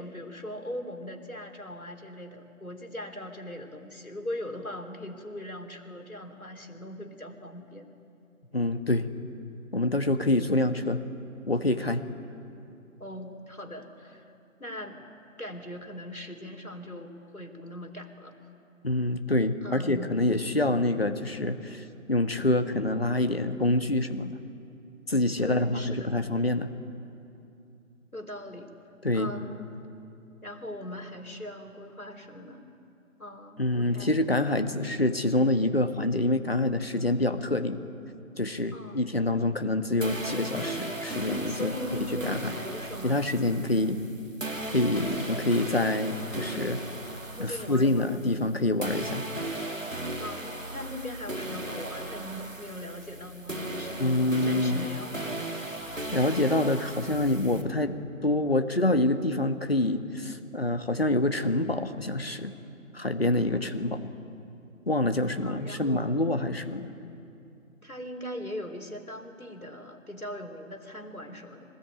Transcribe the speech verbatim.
比如说欧盟的驾照啊这类的，国际驾照这类的东西，如果有的话，我们可以租一辆车，这样的话行动会比较方便。嗯，对，我们到时候可以租辆车，我可以开。哦，好的，那感觉可能时间上就会不那么赶了。嗯，对，而且可能也需要那个就是用车可能拉一点工具什么的，自己携带的对，话还是不是的，太方便的。有道理。对，嗯，然后我们还需要规划什么呢？嗯，我嗯，其实赶海只是其中的一个环节，因为赶海的时间比较特定，就是一天当中可能只有几个小时时间你就可以去赶海，其他时间你可以可以你可以在就是呃附近的地方可以玩一下。那那边还有什么好玩的吗？你有了解到吗？就是暂时没嗯，有。了解到的好像我不太多，我知道一个地方可以，呃，好像有个城堡，好像是海边的一个城堡，忘了叫什么了，是马洛还是什么的？它应该也有一些当地的比较有名的餐馆什么的。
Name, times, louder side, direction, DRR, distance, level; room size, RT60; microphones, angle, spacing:
voice 1, 0.0-7.9 13.0-14.3 14.6-15.0 15.4-18.3 19.6-20.1 25.4-26.2 28.1-28.7 29.1-29.7 30.4-32.6 33.2-34.1 38.7-39.3 40.3-40.5 41.5-43.3 47.4-48.1 50.2-55.1 63.5-64.0 65.4-66.1 67.8-71.7, left 1 dB, 85° left, 4 dB, 3.8 m, -40 dB
voice 2, 8.5-9.1 9.7-11.0 11.5-12.0 18.8-24.4 25.1-26.7 29.0-29.3 33.6-37.8 38.4-41.7 42.2-42.5 43.0-44.0 44.7-46.8 47.4-49.2 54.0-54.8 56.1-57.9 58.2-62.5 62.9-64.1 64.9-66.9, left 2 dB, 45° left, 8 dB, 1.4 m, -26 dB
sound 1, 40.0-48.5 48.8-57.6, right 2 dB, 65° right, 2.6 m, -37 dB
25.5 x 19.5 x 9.2 m, 2.6 s
figure-of-eight pair, 165°, 42 cm